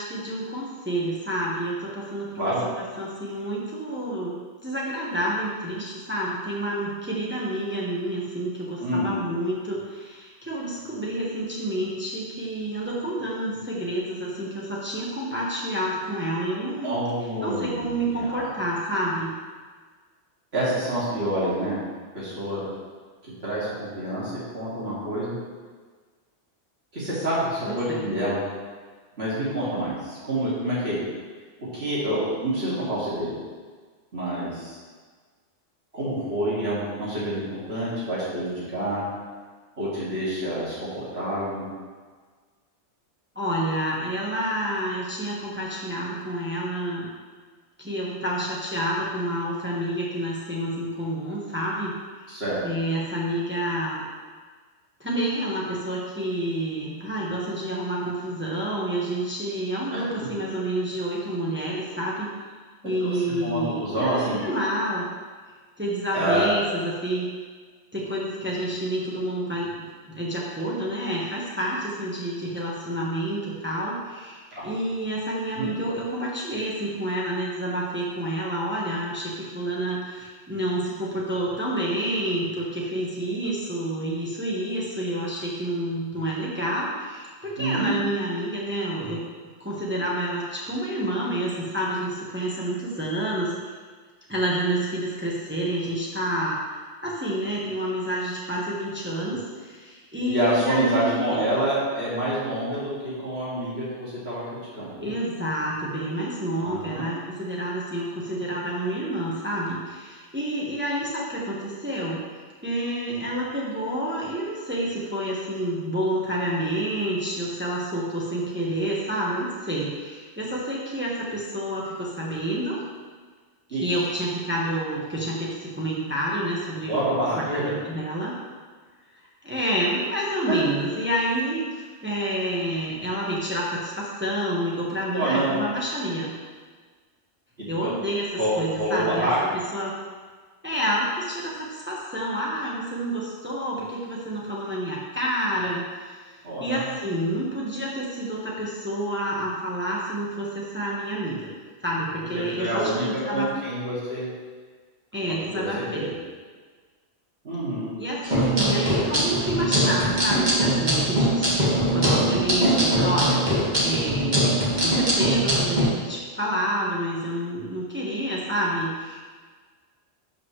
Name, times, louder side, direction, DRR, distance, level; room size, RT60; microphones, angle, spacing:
voice 1, 0.0-4.4 4.6-17.0 17.4-19.3 27.6-28.1 43.3-47.1 47.8-51.9 52.6-54.0 55.0-62.3 62.8-65.1 65.8-67.3 67.9-89.2 89.6-93.5 94.3-101.4 105.0-112.2 112.6-122.8 123.7-127.1 127.4-128.3 129.4-131.6 132.0-136.3 137.7-139.3 139.7-140.0 140.6-151.5 151.8-153.5 155.1-156.1 158.0-169.3, right 1 dB, 10° right, -5 dB, 1.3 m, -29 dB
voice 2, 8.8-9.1 16.8-18.5 20.5-21.8 22.1-22.6 23.2-25.4 26.9-28.4 29.2-31.0 31.7-33.3 34.1-34.8 35.9-39.0 39.8-41.6 52.3-52.6 59.9-60.0 63.0-63.1 63.4-64.4 66.1-66.5 74.5-74.6 75.5-75.7 87.6-87.9 100.3-104.4 104.8-105.1 106.6-107.1 123.7-123.8 126.9-127.7 130.5-130.6 135.1-135.6 137.6-137.9 138.4-139.4 146.4-146.9 152.3-153.0 153.3-154.3 155.5-156.1 157.4-157.9, right 1 dB, 55° right, -9 dB, 2.6 m, -27 dB
sound 1, 158.2-165.8, right 1 dB, 40° right, 2.0 m, -22 dB
11.5 x 5.4 x 3.2 m, 1.5 s
omnidirectional pair, 1.2 m